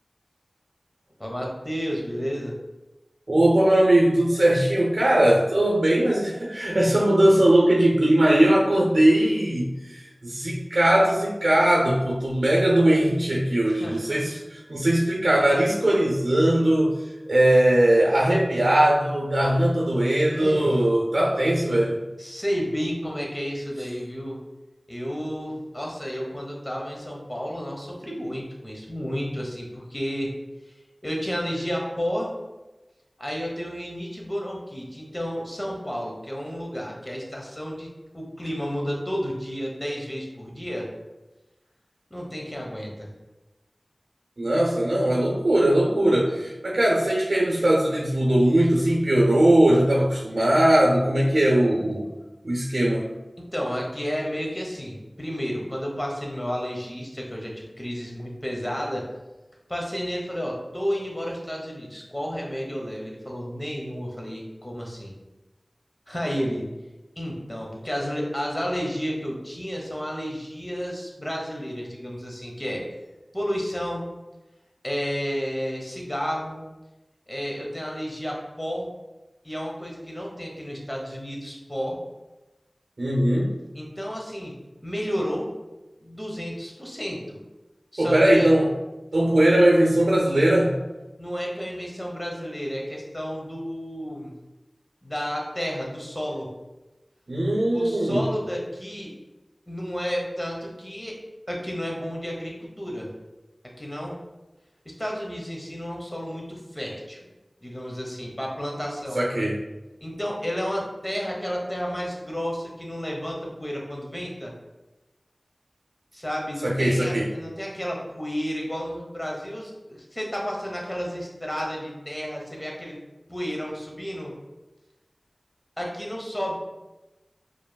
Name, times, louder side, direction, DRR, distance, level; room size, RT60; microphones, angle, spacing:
voice 1, 1.2-2.5 13.6-14.2 20.3-20.7 22.2-24.4 24.9-30.3 30.6-32.3 33.2-40.9 42.1-43.1 53.4-59.1 59.7-65.1 66.1-66.7 67.2-72.8 73.3-74.1 74.8-76.7 77.3-78.9 79.4-82.0 83.7-84.5 84.8-85.5 86.0-87.4 87.9-88.5 91.2-94.3 95.0-96.5 97.7-99.1 99.7-101.2 101.5-103.1 103.6-104.2 104.8-107.2 107.6-109.2 110.0-114.5 116.1-123.0 123.3-124.3 125.8-126.5, equal, 25° left, -1 dB, 1.0 m, -31 dB
voice 2, 3.3-17.0 17.3-22.0 44.4-52.1 52.4-53.0 83.0-83.5 88.0-88.7 89.1-90.8 97.3-98.2 109.2-109.6 116.6-117.3, right 1 dB, 85° right, -3 dB, 0.5 m, -20 dB
4.7 x 3.1 x 2.2 m, 1.1 s
wide cardioid pair, 40°, 0 cm